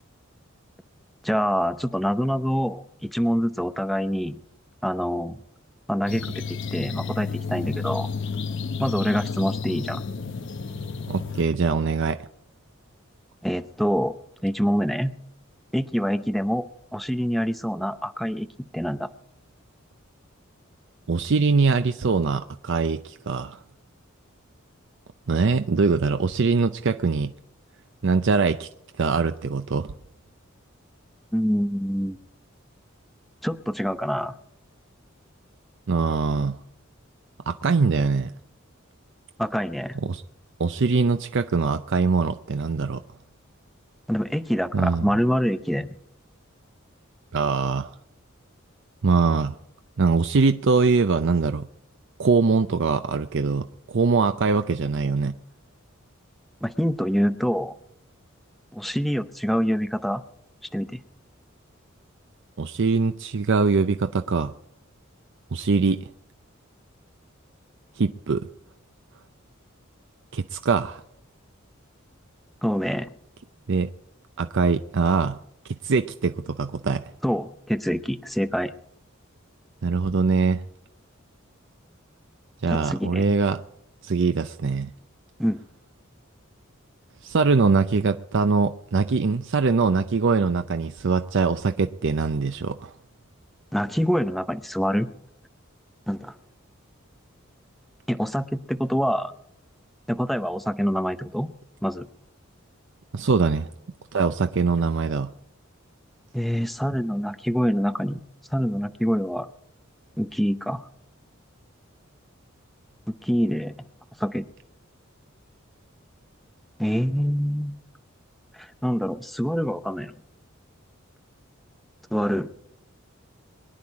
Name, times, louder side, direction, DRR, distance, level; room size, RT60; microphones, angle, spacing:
voice 1, 1.2-4.4 4.8-5.4 5.9-8.1 8.8-10.0 13.4-14.1 14.4-15.1 15.7-16.7 16.9-19.1 31.3-32.2 33.4-34.4 39.4-40.0 44.1-46.0 56.6-57.8 58.7-60.2 60.7-61.0 72.6-73.1 77.2-78.7 82.7-83.2 85.4-85.6 93.7-95.1 96.1-96.3 98.1-99.3 100.1-101.5 101.8-102.1 106.3-108.2 108.5-109.5 110.2-110.9 113.2-113.9 114.2-114.5 116.8-117.8 118.5-120.1 122.1-122.5, equal, ahead, 10 dB, 0.7 m, -25 dB
sound 1, 6.1-11.4, left 5 dB, 65° left, 1.0 m, -31 dB
voice 2, 11.1-12.2 21.1-23.6 25.3-27.3 28.0-28.7 29.0-29.9 35.9-36.6 37.5-38.3 40.0-40.2 40.6-43.0 44.7-45.1 47.3-47.9 49.0-49.5 50.0-51.7 52.2-55.4 62.6-64.5 65.5-66.1 68.0-68.5 70.3-71.0 73.7-73.9 74.4-75.4 75.7-77.1 79.8-80.6 82.6-83.6 84.0-84.9 87.2-92.9 103.1-103.7 104.1-105.3, right 4 dB, 60° right, 10 dB, 0.6 m, -22 dB
22.5 x 10.5 x 4.8 m, 0.77 s
head